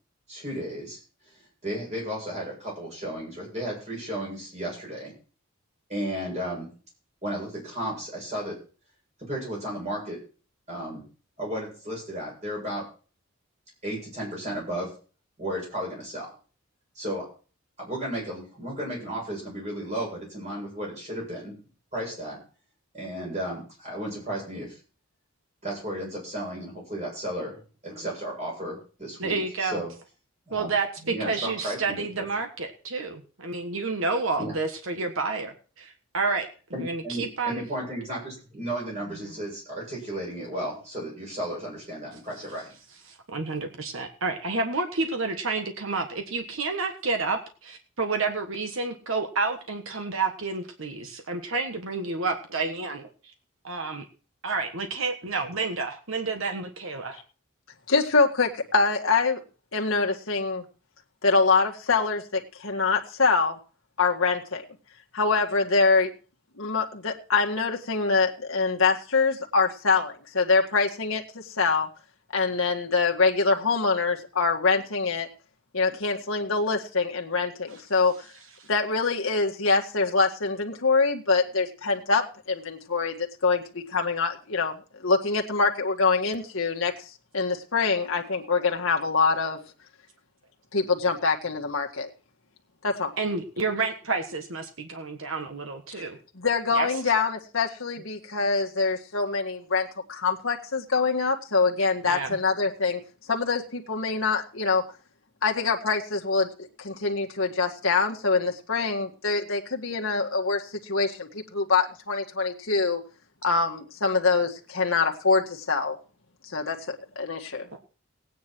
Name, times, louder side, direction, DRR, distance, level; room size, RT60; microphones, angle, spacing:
voice 1, 0.3-1.0 1.6-5.1 5.9-6.7 7.2-8.6 9.2-10.2 10.7-11.0 11.4-12.8 13.8-14.9 15.4-16.3 17.0-17.3 17.8-21.6 21.9-22.4 22.9-24.8 25.6-29.9 30.5-30.7 31.0-32.2 34.4-34.6 36.7-42.7, right 1 dB, 30° right, -2 dB, 7.9 m, -34 dB
voice 2, 29.2-29.8 30.5-36.5 36.7-37.7 43.1-53.1 53.6-54.0 54.4-57.2 93.2-96.2 96.7-96.9 102.0-102.4, right 3 dB, 70° right, 5 dB, 1.5 m, -30 dB
voice 3, 57.9-59.4 59.7-60.6 61.2-63.6 64.0-64.6 65.1-66.1 66.6-71.9 72.3-75.3 75.7-78.1 78.7-89.6 90.7-92.1 92.8-93.1 96.4-103.0 103.3-104.8 105.4-113.0 113.4-116.0 116.5-117.7, left 4 dB, 70° left, 1 dB, 1.8 m, -25 dB
17.5 x 9.5 x 4.5 m, 0.38 s
head